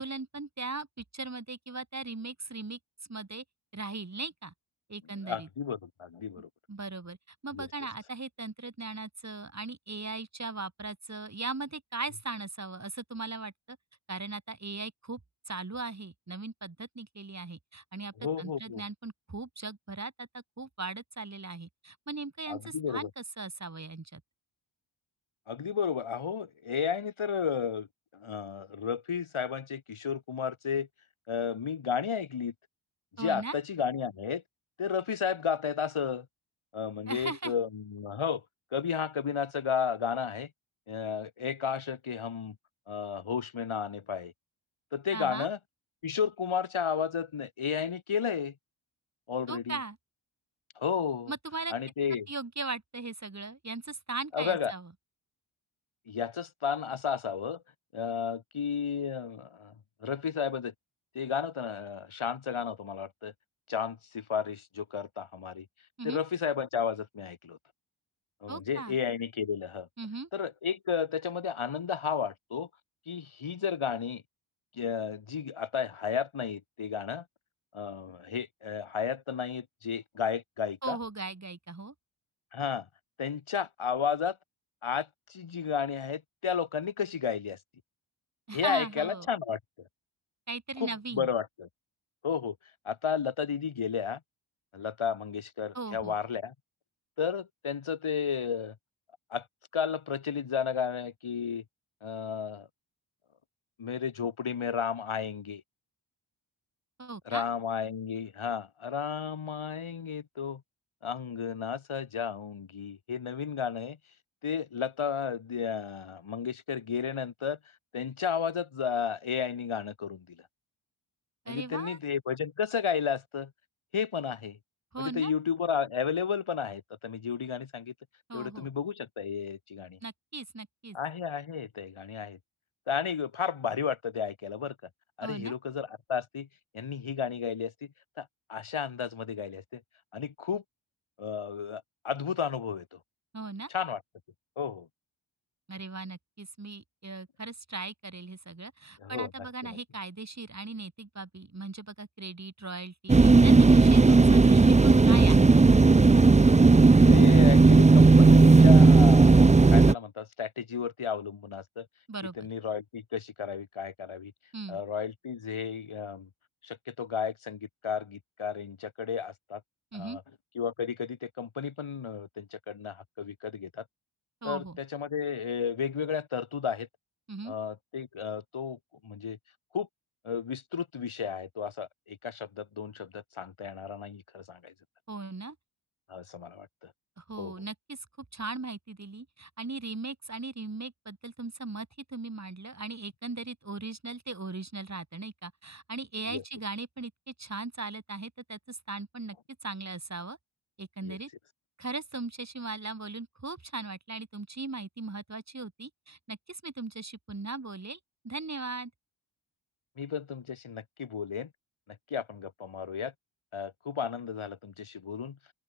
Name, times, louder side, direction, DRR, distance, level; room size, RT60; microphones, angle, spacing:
voice 1, 0.0-2.8 3.1-3.4 3.7-4.5 4.9-5.5 6.7-7.2 7.4-13.8 14.1-15.2 15.5-24.2 33.2-33.6 37.1-37.5 45.1-45.5 49.5-50.0 51.3-51.7 52.3-54.9 66.0-66.2 68.5-69.0 70.0-70.3 80.8-81.9 88.5-89.3 90.5-91.3 95.7-96.1 107.0-107.5 121.4-122.0 124.9-125.3 128.3-128.7 130.0-131.0 135.2-135.5 143.3-143.7 145.7-155.5 162.1-162.5 164.5-164.8 169.9-170.2 174.4-174.8 177.3-177.5 185.1-185.5 187.2-188.0 188.3-199.4 199.6-200.4 200.8-201.3 201.8-208.0 208.2-208.9, right 3 dB, 35° right, 3.2 m, -38 dB
voice 2, 5.2-6.5 7.5-7.7 18.2-18.8 22.5-23.1 25.5-27.9 28.1-30.9 31.3-32.5 33.2-34.4 34.8-36.3 36.7-38.4 38.7-40.5 40.9-42.6 42.9-44.3 44.9-45.6 46.0-48.5 49.3-49.8 50.8-51.3 51.7-52.3 54.3-54.7 56.1-57.6 57.9-59.8 60.0-60.7 61.1-63.3 63.7-65.7 66.0-67.6 68.4-69.9 70.3-72.7 73.1-74.2 74.7-77.2 77.7-81.0 82.5-82.9 83.2-84.4 84.8-87.6 88.5-89.9 90.8-91.7 92.2-92.6 92.8-94.2 94.7-96.5 97.2-98.8 99.3-99.5 99.7-101.6 102.0-102.7 103.8-105.6 107.3-110.6 111.0-114.0 114.4-117.6 117.9-120.4 121.5-123.5 123.9-124.6 125.0-127.9 128.3-130.0 130.9-132.4 132.9-134.8 135.2-136.5 136.7-139.8 140.1-140.6 141.2-143.0 143.7-144.0 144.6-144.9 149.0-149.8 157.0-161.9 162.4-164.3 164.7-166.3 166.6-169.6 169.9-170.2 170.5-173.8 174.4-176.9 177.4-179.4 179.7-179.9 180.2-184.7 186.1-186.9 187.4-187.5 196.3-196.4 201.0-201.2 210.0-211.5 211.9-213.1 213.5-215.4, left 7 dB, 90° left, 2.3 m, -33 dB
sound 1, 153.1-159.9, right 3 dB, 15° right, 0.4 m, -16 dB
open air
wide cardioid pair, 95°, 47 cm